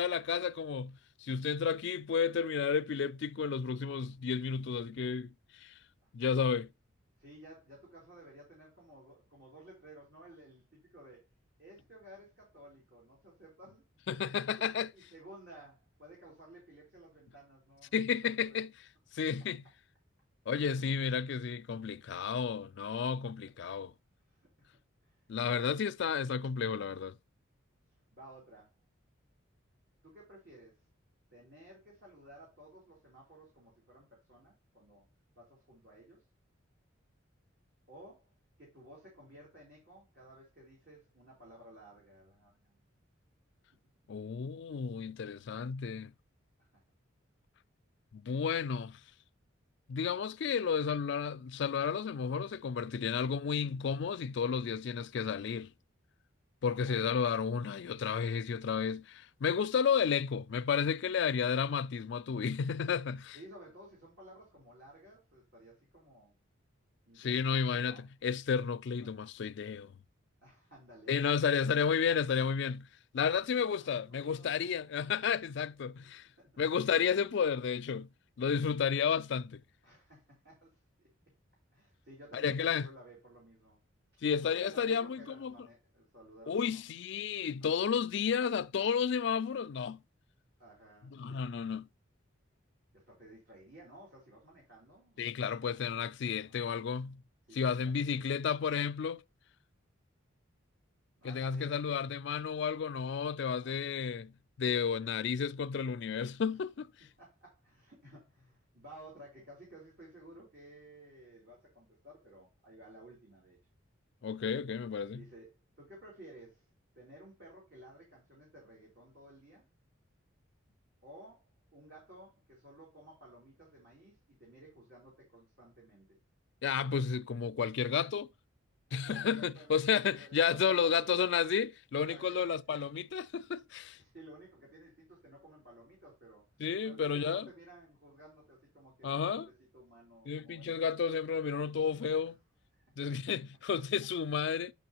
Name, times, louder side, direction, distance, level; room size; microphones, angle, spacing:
voice 1, 0.0-5.3 5.6-5.7 6.1-6.7 14.1-14.9 17.9-18.7 19.1-19.6 20.5-23.9 25.3-27.2 44.1-46.1 48.1-49.0 49.9-55.7 56.6-63.4 67.2-68.0 68.2-69.9 71.1-72.9 73.1-76.3 76.6-78.1 78.4-79.6 82.4-82.9 84.2-85.5 86.5-90.0 91.2-91.9 95.2-97.2 97.5-99.2 101.2-104.3 104.6-106.9 114.2-115.3 126.6-128.3 128.9-134.0 136.6-137.5 139.0-139.5 140.3-142.4 143.0-144.7, left 6 dB, 60° left, 0.3 m, -32 dB
voice 2, 7.2-11.2 11.6-13.8 14.4-18.6 24.2-24.7 25.0-25.2 25.5-25.8 28.1-28.8 30.0-30.9 31.3-35.1 35.4-36.2 37.9-42.9 46.6-46.8 56.7-57.0 63.3-66.4 67.1-68.1 69.0-69.2 70.4-71.1 73.2-76.5 79.8-80.8 81.7-83.8 84.4-86.8 87.6-87.7 90.6-91.5 92.9-95.2 95.5-95.9 96.2-96.6 97.5-98.4 101.2-101.8 103.6-103.8 104.9-105.0 107.1-113.6 115.1-116.7 116.9-119.6 121.0-126.1 128.9-131.2 132.1-132.5 133.9-136.5 136.8-141.0 142.8-143.1, right 1 dB, 55° right, 4.3 m, -55 dB
8.5 x 6.8 x 2.9 m
head